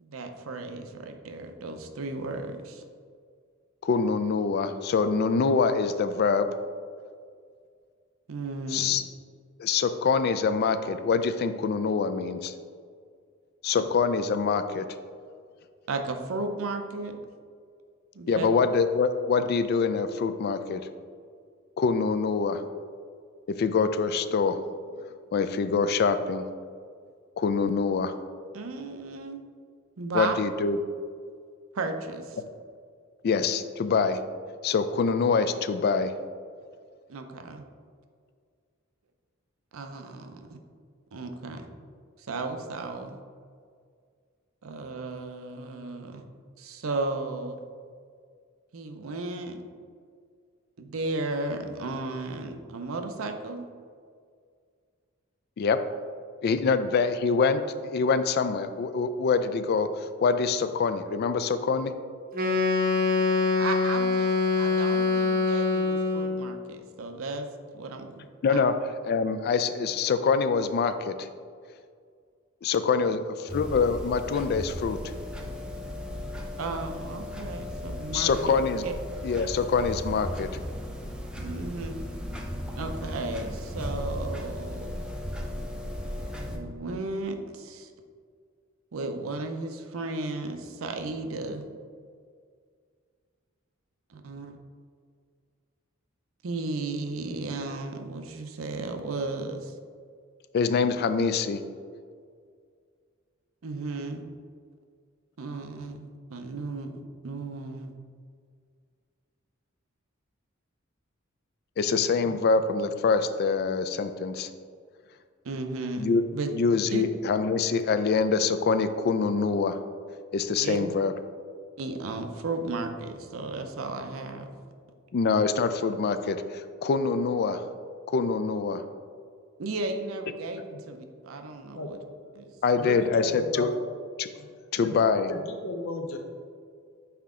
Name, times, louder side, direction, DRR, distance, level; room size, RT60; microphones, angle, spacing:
voice 1, 0.0-2.8 8.3-8.9 15.9-17.2 18.1-18.5 28.5-29.4 30.0-30.3 31.7-32.4 37.1-37.6 39.7-40.6 41.1-41.7 42.2-43.2 44.6-46.2 46.6-47.6 48.7-49.6 50.8-53.7 63.6-64.3 64.6-67.5 67.7-68.6 76.6-78.6 78.8-78.9 81.4-82.0 82.7-85.0 86.5-87.9 88.9-91.7 94.1-94.6 96.4-99.7 103.6-104.2 105.4-107.9 115.4-116.5 116.9-117.0 120.6-120.8 121.8-124.5 129.6-132.0 132.3-132.5, right 3 dB, 85° right, 6 dB, 0.6 m, -34 dB
voice 2, 3.8-6.5 8.7-9.0 9.6-12.5 13.6-14.9 18.3-20.8 21.8-22.6 23.5-24.6 25.3-26.4 27.4-28.1 30.1-30.8 33.2-34.2 34.6-36.1 55.6-55.8 56.4-59.9 60.2-61.9 68.4-68.7 69.0-71.3 72.6-75.0 78.1-78.9 79.2-80.5 100.5-101.6 111.8-114.5 116.0-116.2 116.5-119.8 120.3-121.1 125.1-127.6 128.1-128.8 132.6-133.7 134.2-134.3 134.7-135.3, left 5 dB, 50° left, 10 dB, 0.3 m, -25 dB
Wind instrument woodwind instrument, 62.3-66.4, left 3 dB, 45° right, 0.7 m, -24 dB
sound 1, 73.5-86.6, left 1 dB, 5° right, 0.5 m, -36 dB
voice 3, 132.7-133.8 134.3-134.5 134.8-134.9 135.3-136.2, left 2 dB, 70° left, 4 dB, 0.7 m, -34 dB
5.8 x 4.5 x 3.7 m, 2.1 s
head